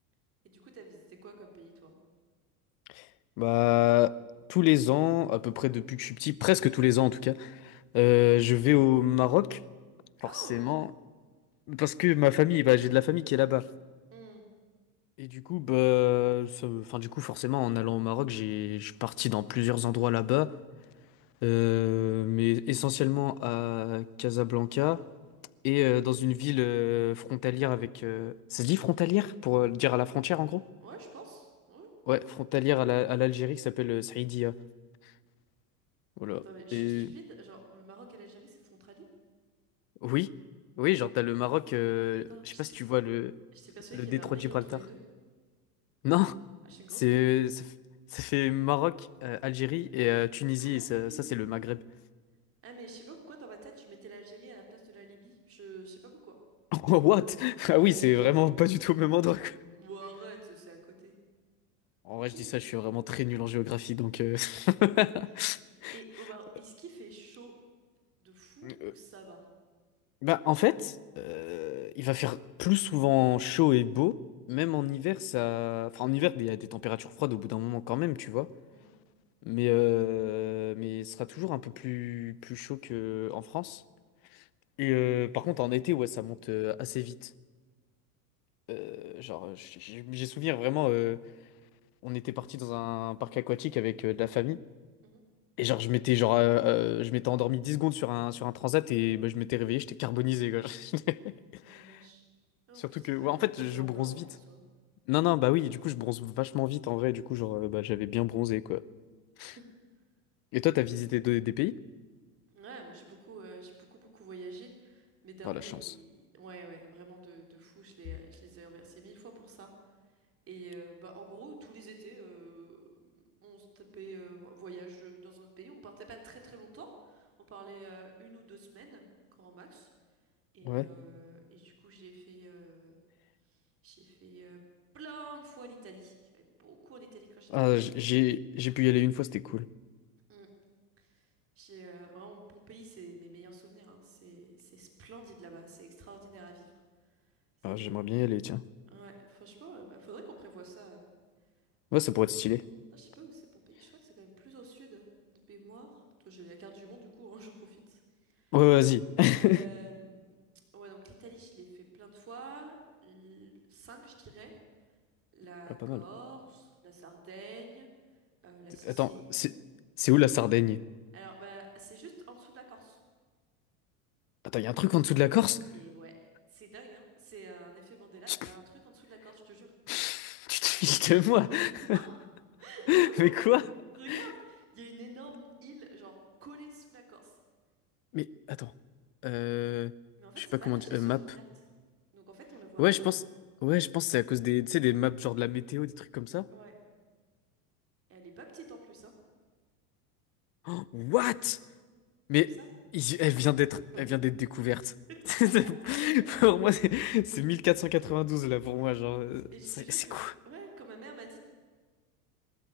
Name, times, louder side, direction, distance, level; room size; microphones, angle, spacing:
voice 1, 0.4-1.9 10.2-10.6 14.1-14.4 30.8-31.9 36.4-39.1 42.3-42.8 43.5-45.0 46.6-47.3 50.6-51.4 52.6-56.4 57.8-58.3 59.7-61.2 62.3-62.6 65.9-67.5 68.2-69.5 78.7-78.9 95.0-95.2 101.6-102.2 102.7-104.6 109.4-109.7 112.5-119.7 120.1-120.2 120.5-129.0 129.4-129.9 130.5-133.0 133.5-134.6 134.9-138.1 140.3-140.5 141.0-141.3 141.6-146.7 147.6-148.2 148.9-151.1 152.2-152.3 152.9-158.6 159.4-160.3 160.7-162.8 163.0-164.5 165.3-167.9 168.4-169.6 171.1-173.0 175.7-176.2 176.5-179.7 181.6-182.1 182.6-183.3 183.9-187.4 190.2-191.6 192.1-193.0 196.5-196.7 198.1-199.1 202.3-202.7 203.9-204.2 205.1-206.2 208.7-209.0 209.5-210.2 210.5-211.4, right 3 dB, 30° right, 3.5 m, -49 dB
voice 2, 3.4-4.1 4.5-9.6 10.2-10.9 11.7-13.7 15.2-20.5 21.4-25.0 25.6-30.6 32.1-34.5 36.2-36.4 36.7-37.1 40.0-40.3 40.8-42.3 42.6-43.3 43.9-44.6 46.0-46.3 47.0-47.6 48.1-51.8 56.7-59.5 62.1-65.9 68.6-68.9 70.2-74.2 74.5-78.5 79.4-83.8 84.8-87.3 88.7-91.2 92.0-94.6 95.6-101.3 101.7-101.9 102.9-104.1 105.1-108.8 109.4-109.6 110.5-111.7 115.5-115.6 130.6-130.9 137.5-139.7 147.6-148.6 151.9-152.6 158.5-159.6 165.8-166.0 168.9-169.5 170.0-170.8 174.5-175.6 178.3-178.4 179.9-182.0 182.9-183.6 184.1-184.2 188.1-188.7 189.2-189.9 190.4-191.2 192.8-193.2 193.6-196.5 200.7-201.6 202.3-202.5 202.9-204.9 205.3-209.4 209.9-210.3, left 18 dB, 50° left, 0.7 m, -28 dB
23.0 x 13.5 x 9.3 m
supercardioid pair, 120°, 45 cm